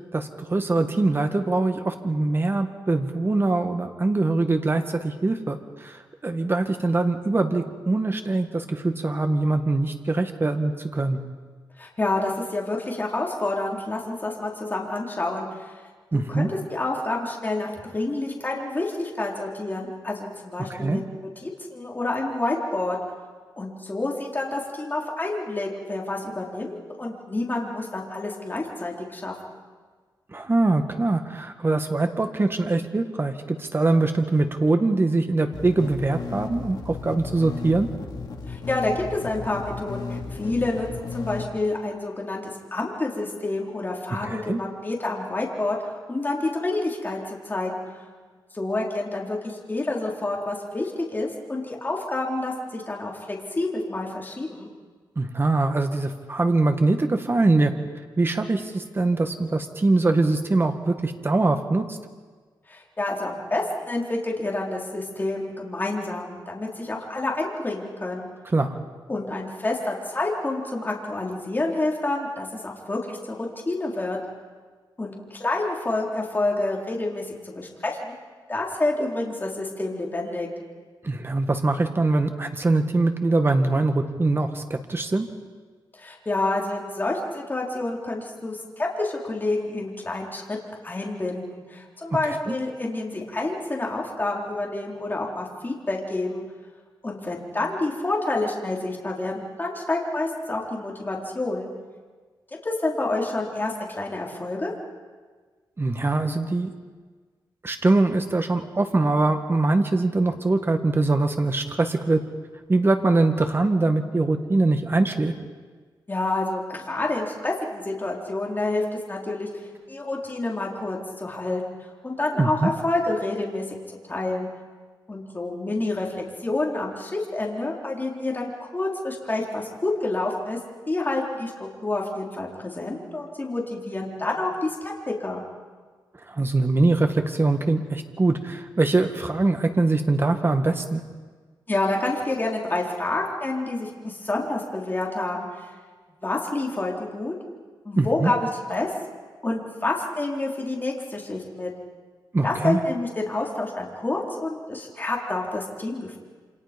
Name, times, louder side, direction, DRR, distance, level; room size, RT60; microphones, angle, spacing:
voice 1, 0.1-11.2 16.1-16.5 20.7-21.0 30.3-37.9 44.2-44.6 55.2-57.7 58.2-62.0 68.5-68.8 81.0-85.3 92.5-92.6 105.8-106.7 107.6-112.2 112.7-115.3 122.4-122.7 136.3-141.0 148.0-148.3 152.3-152.8, right 2 dB, 30° right, 6 dB, 1.9 m, -23 dB
voice 2, 11.8-15.7 16.1-23.0 23.6-29.6 38.5-42.4 42.7-48.0 48.5-54.7 62.7-68.3 69.1-74.2 75.0-78.1 78.5-80.5 86.0-96.4 97.0-101.7 102.6-104.7 116.1-121.8 122.0-123.8 124.1-124.5 125.1-130.6 130.9-135.4 141.7-145.7 146.2-147.3 147.8-148.9 149.4-151.7 152.4-156.2, left 2 dB, 25° left, -2 dB, 4.1 m, -28 dB
sound 1, 35.5-41.4, left 4 dB, 60° left, 2.7 m, -34 dB
28.0 x 27.0 x 5.4 m, 1.4 s
wide cardioid pair, 105°, 8 cm